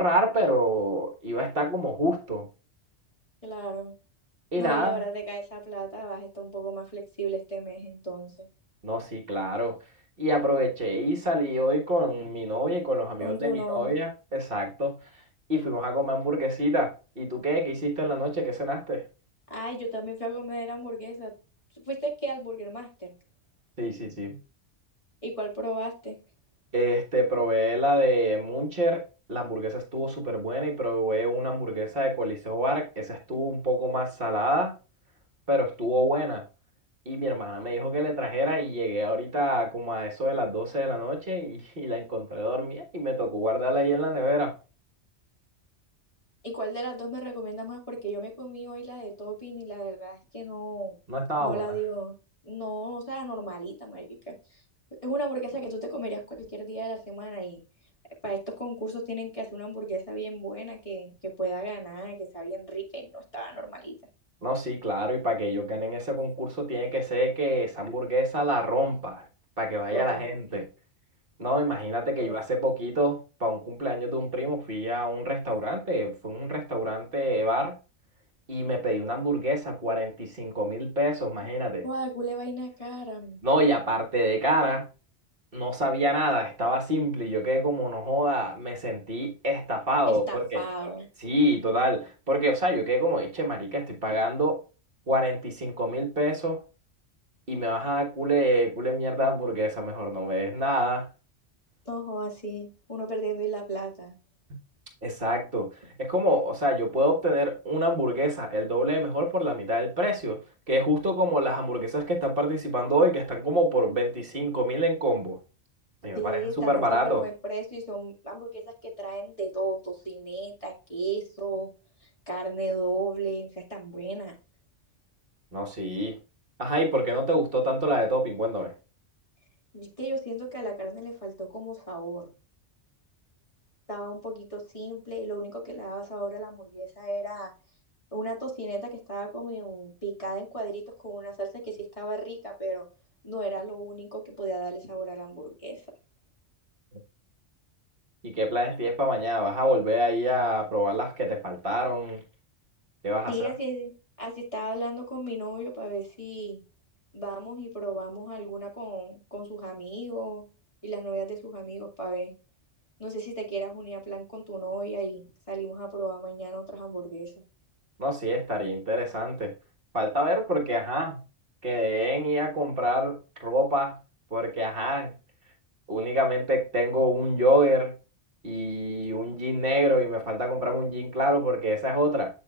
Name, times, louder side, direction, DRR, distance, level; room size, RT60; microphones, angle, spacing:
voice 1, 0.0-2.5 4.5-5.0 8.8-9.7 10.2-14.9 15.5-19.0 23.8-24.4 26.7-29.0 29.3-34.7 35.5-36.4 37.0-44.5 51.1-51.7 64.4-69.2 69.6-70.6 71.4-77.7 78.5-81.8 83.4-84.8 85.5-90.6 91.2-94.6 95.1-96.6 97.5-101.1 105.0-105.7 106.0-110.4 110.7-115.4 116.0-117.2 125.5-126.2 126.6-128.7 148.2-152.2 153.0-153.5 168.0-169.5 169.9-171.2 171.6-174.0 174.3-175.1 175.9-177.9 178.4-182.3, equal, 50° right, 3 dB, 1.6 m, -26 dB
voice 2, 3.4-3.9 4.5-8.5 13.2-13.9 19.5-21.3 21.7-23.1 25.2-26.2 46.4-51.0 51.4-52.1 52.4-54.6 55.0-57.6 58.2-64.0 69.9-70.4 72.2-72.4 81.4-81.5 81.8-83.4 90.1-91.1 101.9-104.1 116.1-121.7 122.0-124.3 129.7-132.3 133.9-137.5 138.1-142.8 143.2-145.8 153.3-153.9 154.2-156.6 157.1-160.4 160.8-162.3 163.0-167.3, right 2 dB, 30° left, -1 dB, 2.3 m, -34 dB
7.9 x 6.5 x 2.4 m, 0.32 s
omnidirectional pair, 1.2 m